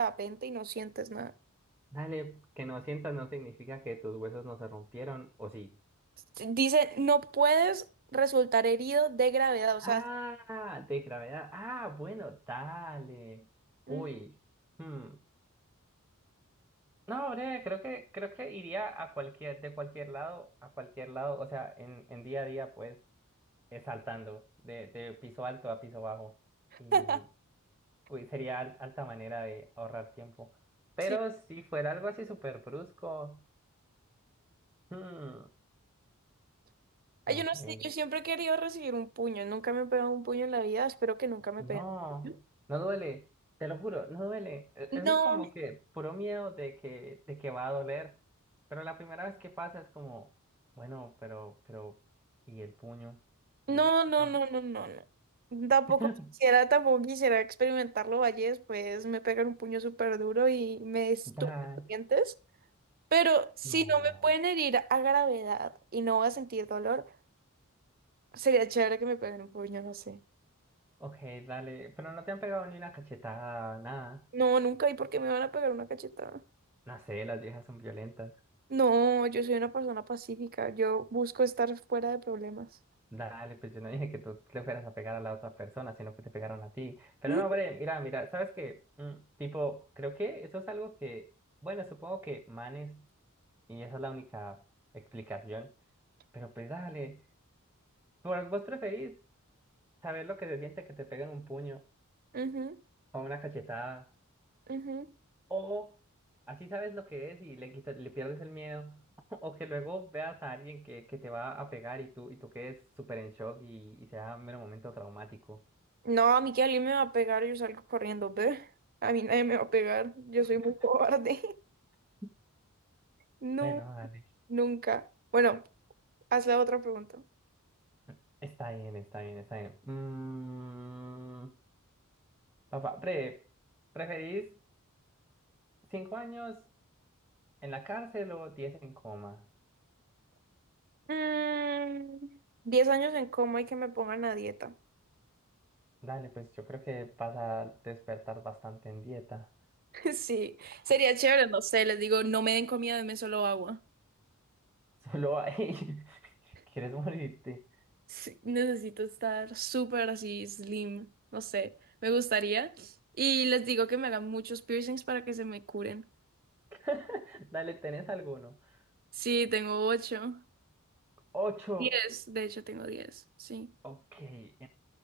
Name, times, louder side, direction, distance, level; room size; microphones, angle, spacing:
voice 1, 0.0-1.3 6.4-7.8 8.1-10.0 13.9-14.1 26.9-27.2 37.3-41.9 42.2-42.3 44.9-45.5 53.7-55.0 55.5-56.0 56.4-61.5 61.9-62.3 63.1-67.0 68.3-70.2 74.3-76.4 78.7-82.7 87.3-87.4 102.3-102.8 104.7-105.1 116.0-118.7 119.0-121.5 123.4-123.8 124.5-125.0 125.3-125.6 126.3-127.2 141.1-142.3 142.7-144.7 149.9-153.8 158.1-161.1 161.3-161.7 162.0-162.9 163.2-166.0 169.2-170.4 171.8-173.1 173.4-173.7, right 5 dB, 40° right, 0.6 m, -29 dB
voice 2, 1.9-5.8 9.8-13.5 13.9-14.4 14.8-15.2 17.1-23.0 23.7-26.3 26.8-27.2 28.1-30.5 31.0-33.4 34.9-35.5 37.3-37.8 41.6-42.4 42.7-43.3 43.6-48.1 48.7-50.3 50.8-52.0 52.5-53.2 53.7-53.8 54.2-54.3 56.0-56.3 61.3-61.9 63.6-64.3 71.0-74.2 76.9-78.3 83.1-91.3 91.6-93.0 93.7-94.6 94.9-95.7 96.3-97.2 98.2-99.2 100.0-101.8 103.1-104.1 105.5-106.0 106.5-109.0 109.3-115.6 122.2-122.3 123.6-124.2 128.1-131.6 132.7-133.4 133.9-134.6 135.9-136.6 137.6-139.4 146.0-149.5 151.2-151.4 155.0-157.6 166.8-168.8 171.3-171.9 173.8-174.7, right 2 dB, 10° right, 0.9 m, -39 dB
12.5 x 6.9 x 5.1 m
head